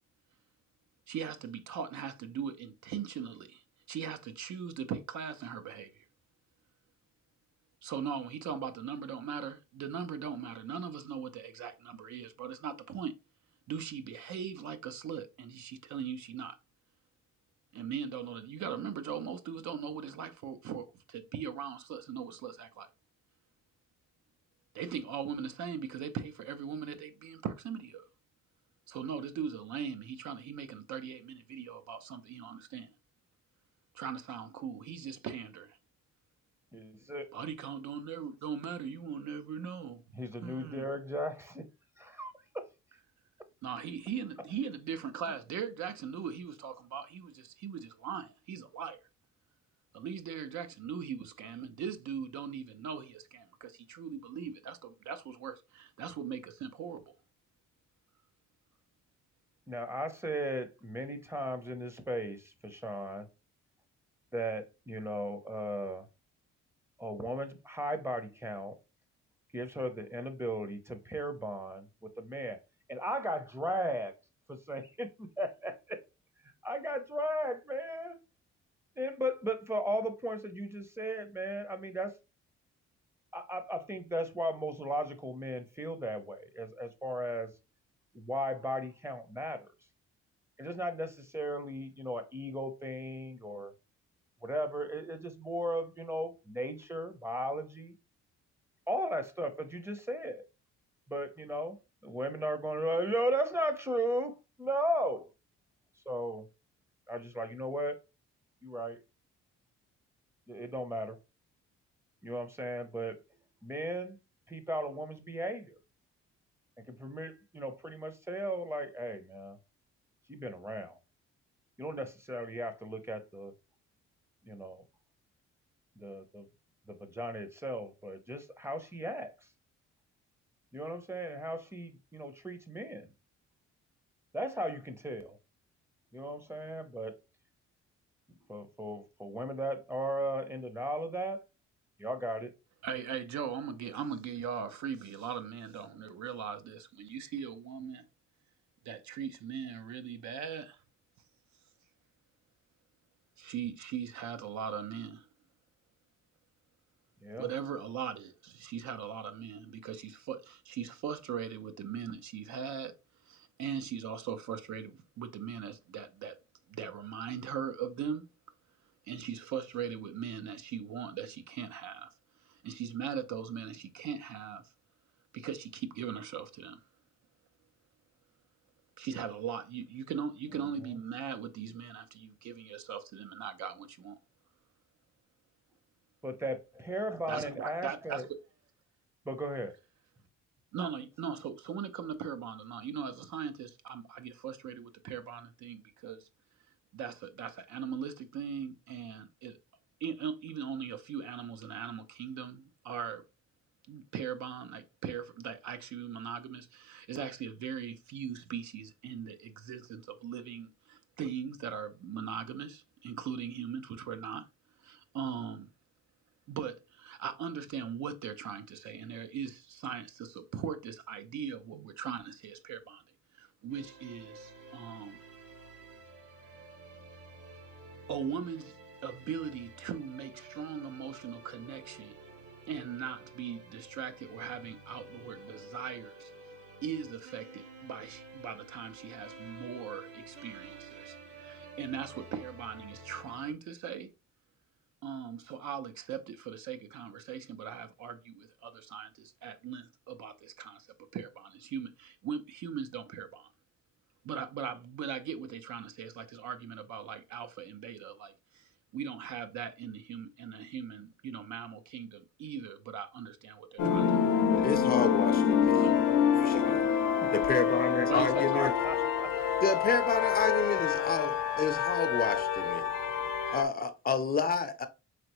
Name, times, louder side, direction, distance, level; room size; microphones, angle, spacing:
voice 1, 1.1-3.6 3.9-6.0 7.8-13.1 13.7-16.6 17.7-22.9 24.7-28.1 28.9-32.9 33.9-35.8 37.3-40.0 40.4-40.9 43.6-49.0 49.9-57.0 142.8-148.0 148.8-150.8 153.4-155.3 157.4-162.9 163.3-166.4 166.7-168.3 169.1-172.1 172.5-174.7 175.3-176.8 179.0-184.2 187.3-188.3 190.7-196.3 196.9-199.6 200.0-203.2 203.9-214.5 214.8-215.7 216.5-223.0 223.4-225.2 228.1-228.8 229.0-232.2 232.7-236.3 236.8-244.1 245.0-250.9 251.1-253.5 254.2-264.6 265.8-265.9 267.3-267.4 268.1-268.8, right 8 dB, 70° right, 0.7 m, -40 dB
voice 2, 36.7-37.3 40.1-41.6 42.0-42.7 59.7-63.3 64.3-66.0 67.0-68.7 69.5-72.6 72.9-74.1 74.5-76.0 76.6-78.2 79.0-82.2 83.3-87.5 88.1-89.7 90.6-93.7 94.4-97.9 98.9-100.5 101.1-105.3 106.1-106.5 107.1-108.0 108.6-109.0 110.5-111.2 112.2-113.2 113.6-114.2 114.5-115.8 116.9-119.6 120.3-121.0 121.8-123.5 124.4-124.8 126.0-126.5 126.9-129.3 130.7-133.1 134.3-135.4 136.1-137.2 138.5-141.4 142.0-142.5 157.2-157.5 180.8-180.9 186.2-188.2 189.3-189.7 267.2-267.3 267.6-267.9 268.6-269.3, right 1 dB, 10° right, 0.7 m, -36 dB
sound 1, 223.7-243.5, right 3 dB, 90° right, 1.9 m, -51 dB
sound 2, 263.8-273.6, left 8 dB, 85° left, 0.6 m, -27 dB
voice 3, 264.6-265.9 266.4-266.9 267.3-268.7 269.6-272.9 273.5-274.9, left 5 dB, 30° left, 0.5 m, -30 dB
3.8 x 3.3 x 3.0 m
cardioid pair, 90°, 30 cm